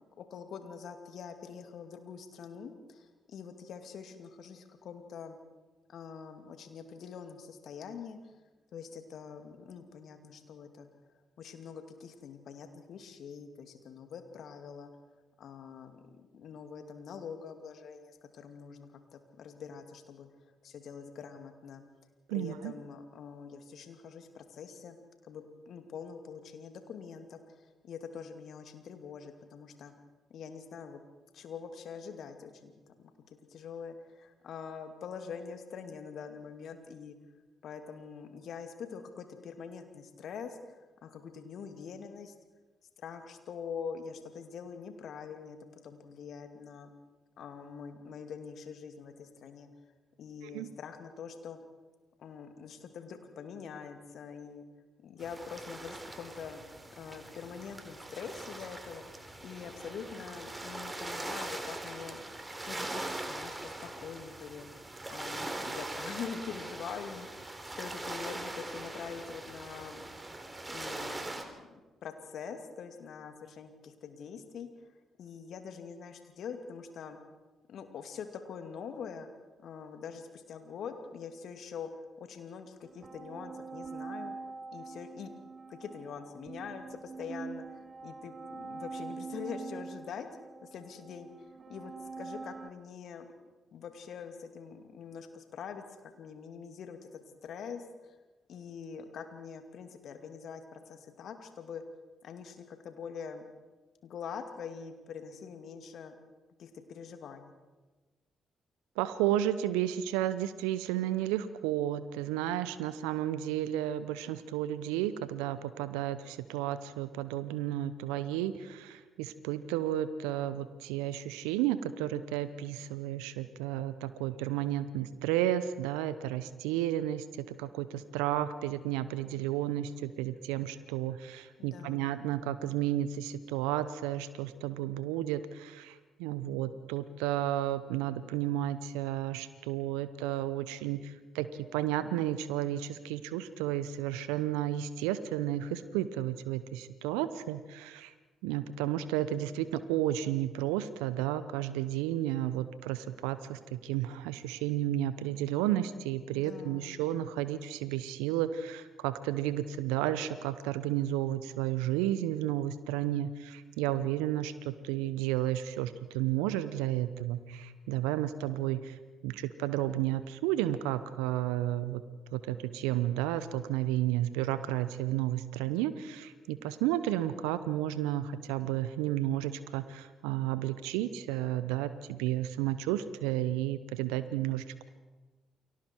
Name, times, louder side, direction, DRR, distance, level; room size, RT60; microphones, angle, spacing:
voice 1, 0.2-5.4 5.9-8.4 8.7-10.9 11.4-14.9 15.4-20.3 20.6-21.8 22.3-25.0 25.2-29.9 30.3-31.0 31.3-32.7 33.5-37.2 37.6-42.3 43.0-45.6 45.8-46.9 47.4-49.7 50.2-51.6 52.2-54.7 55.0-56.7 56.9-62.2 62.6-70.0 70.7-71.4 71.7-74.9 75.2-77.2 77.7-79.3 79.6-81.9 82.2-84.3 84.7-85.3 85.7-90.3 90.6-91.3 91.7-93.3 93.7-98.2 98.5-101.8 102.2-103.4 104.0-106.1 106.6-107.5 131.6-132.1 156.3-157.1, left 6 dB, 60° left, 7 dB, 2.4 m, -44 dB
voice 2, 22.3-22.7 50.4-50.7 109.0-148.1 148.4-169.0 169.2-172.0 172.3-184.6, right 13 dB, 75° right, 14 dB, 0.8 m, -32 dB
sound 1, 55.2-71.4, right 2 dB, 20° right, 4.0 m, -41 dB
sound 2, 82.8-92.7, right 4 dB, 40° right, 1.2 m, -44 dB
29.0 x 23.5 x 4.6 m, 1.3 s
hypercardioid pair, 40°, 0 cm